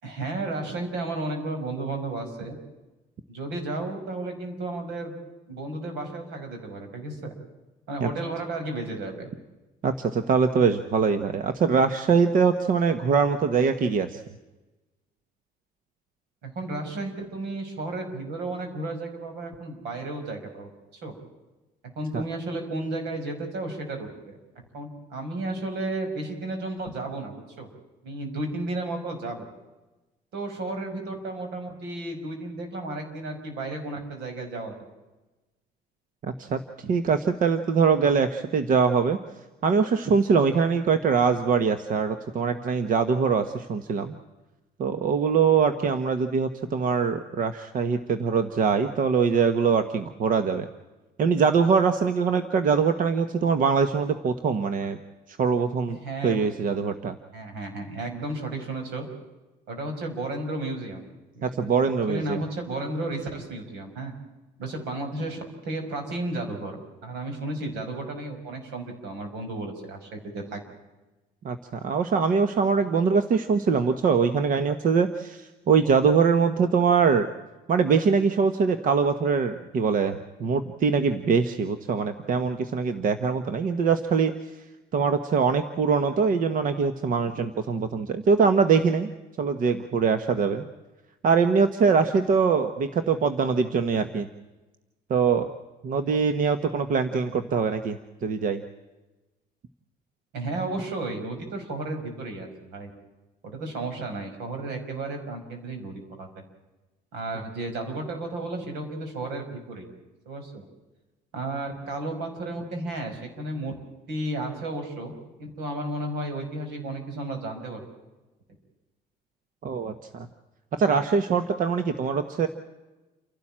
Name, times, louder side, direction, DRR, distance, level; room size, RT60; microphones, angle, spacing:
voice 1, 0.0-2.5 3.3-5.1 5.5-7.3 7.9-9.3 16.4-20.7 21.0-21.1 22.0-24.3 24.7-27.7 28.0-29.4 30.3-34.7 56.0-56.4 56.7-56.8 57.3-59.1 59.7-61.0 61.4-61.5 61.8-64.1 64.6-70.6 100.3-102.9 103.4-106.3 107.1-109.9 110.3-110.6 111.3-113.7 114.1-115.1 115.6-117.8, right 2 dB, 85° right, 5 dB, 5.6 m, -33 dB
voice 2, 9.8-14.2 22.1-22.2 36.2-39.2 39.6-44.1 44.8-50.7 51.2-55.0 55.3-56.0 56.2-57.1 61.4-62.4 71.4-77.3 77.7-84.3 84.9-89.1 89.4-90.7 91.2-94.3 95.1-95.5 95.8-98.6 119.6-120.3 120.8-122.5, right 5 dB, 55° right, 9 dB, 1.3 m, -23 dB
29.5 x 12.0 x 8.8 m, 1.1 s
cardioid pair, 110°, 17 cm